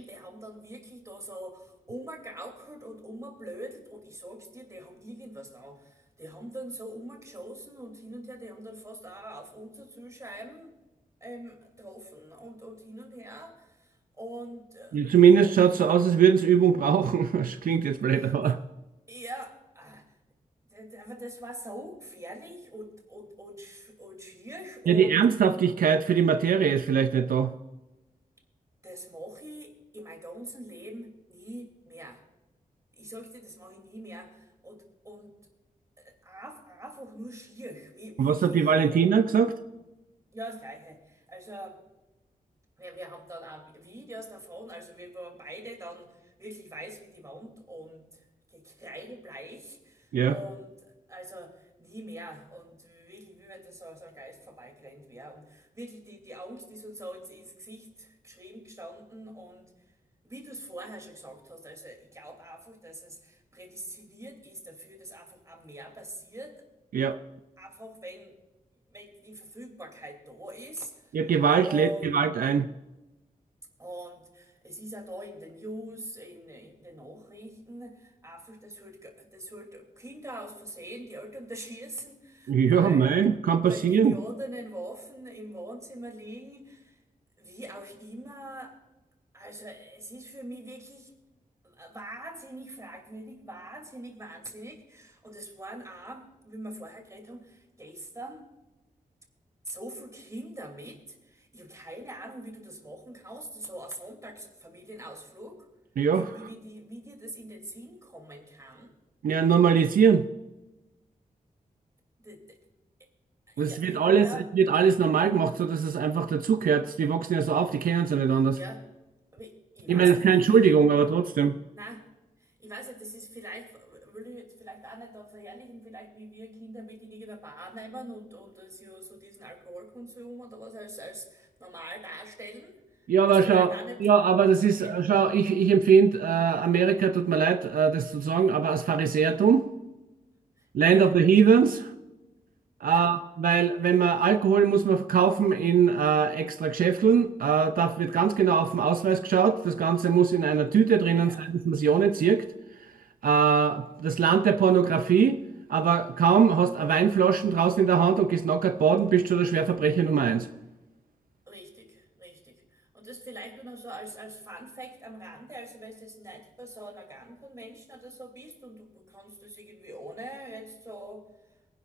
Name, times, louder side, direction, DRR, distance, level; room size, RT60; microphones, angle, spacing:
voice 1, 0.0-10.7 11.2-15.0 15.3-15.4 15.7-15.8 18.1-18.5 19.1-20.0 20.7-25.2 28.8-32.2 33.0-35.3 36.0-39.1 40.3-41.8 42.8-48.2 48.5-59.7 60.2-66.6 67.6-68.3 68.9-71.2 71.6-72.2 73.8-83.3 83.7-87.0 87.4-88.8 89.3-91.1 91.6-98.5 99.7-105.6 106.1-108.9 112.2-112.6 113.5-114.5 118.5-118.8 119.3-120.4 121.7-122.0 122.4-132.8 133.3-134.0 134.7-134.9 140.9-141.1 142.9-143.1 151.2-151.4 161.5-171.3, right 1 dB, 20° right, 2 dB, 2.8 m, -43 dB
voice 2, 14.9-18.6 24.9-27.5 38.2-39.5 50.1-50.4 66.9-67.2 71.1-72.7 82.5-84.1 106.0-106.3 109.2-110.2 113.6-114.3 114.5-118.6 119.9-121.5 133.1-133.7 134.0-139.6 140.7-141.9 142.8-152.5 153.2-155.4 155.7-160.5, right 7 dB, 80° right, 9 dB, 0.5 m, -22 dB
24.0 x 11.0 x 2.5 m, 1.1 s
wide cardioid pair, 115°, 14 cm